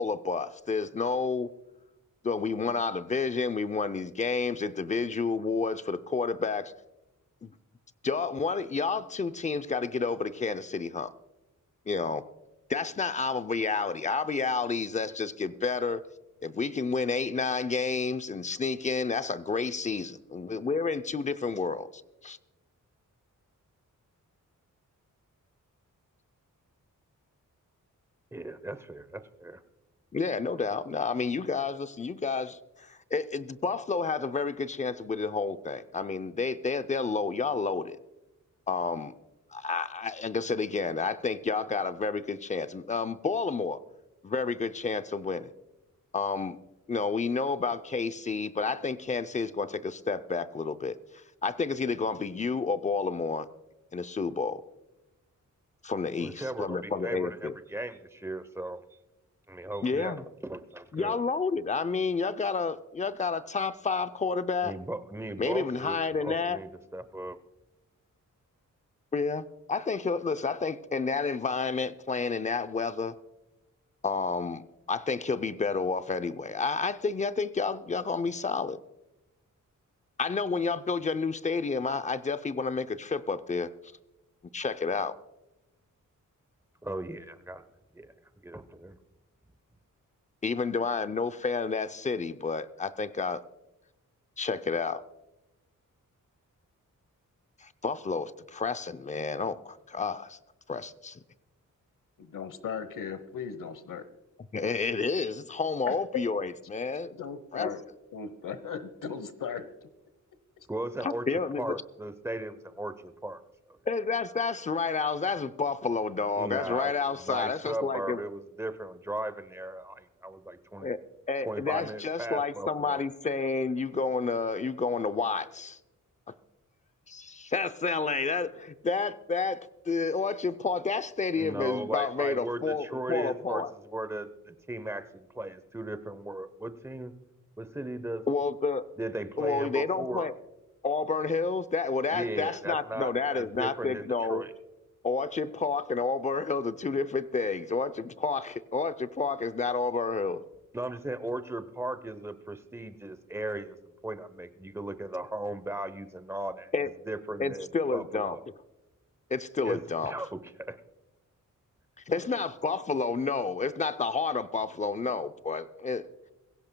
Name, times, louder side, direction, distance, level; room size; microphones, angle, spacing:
voice 1, 0.0-1.5 2.2-6.7 7.4-7.5 8.0-11.1 11.9-12.2 12.7-16.0 16.4-22.4 30.1-38.0 38.7-39.1 39.5-43.8 44.2-45.5 46.1-46.6 46.9-51.0 51.4-53.5 53.9-54.6 55.8-57.5 59.8-60.2 60.9-64.8 65.4-66.6 69.1-73.1 74.0-78.8 80.2-83.7 84.5-85.2 90.4-93.4 94.4-95.0 97.6-100.4 100.7-101.2 104.5-107.2 107.5-107.7 111.0-111.8 113.9-118.2 120.8-121.0 121.3-125.8 127.1-133.7 138.3-138.8 139.4-140.3 140.8-144.4 145.0-150.4 156.7-156.9 157.4-158.4 159.3-160.1 162.1-166.1, left 4 dB, 25° left, 0.5 m, -30 dB
voice 2, 28.3-29.6 56.2-58.8 59.5-60.2 60.4-61.2 64.6-67.4 86.8-87.7 87.9-88.1 88.4-89.0 110.7-113.4 113.7-113.8 116.4-120.9 121.4-123.0 131.4-137.1 137.6-138.2 139.0-140.3 142.1-144.5 150.7-156.7 157.1-158.4 159.6-160.4 160.7-160.8, right 1 dB, 10° right, 0.8 m, -37 dB
voice 3, 102.2-104.1 105.9-106.2 107.1-107.8 108.1-109.9, left 7 dB, 80° left, 1.0 m, -37 dB
21.5 x 16.5 x 2.2 m
wide cardioid pair, 160°, 32 cm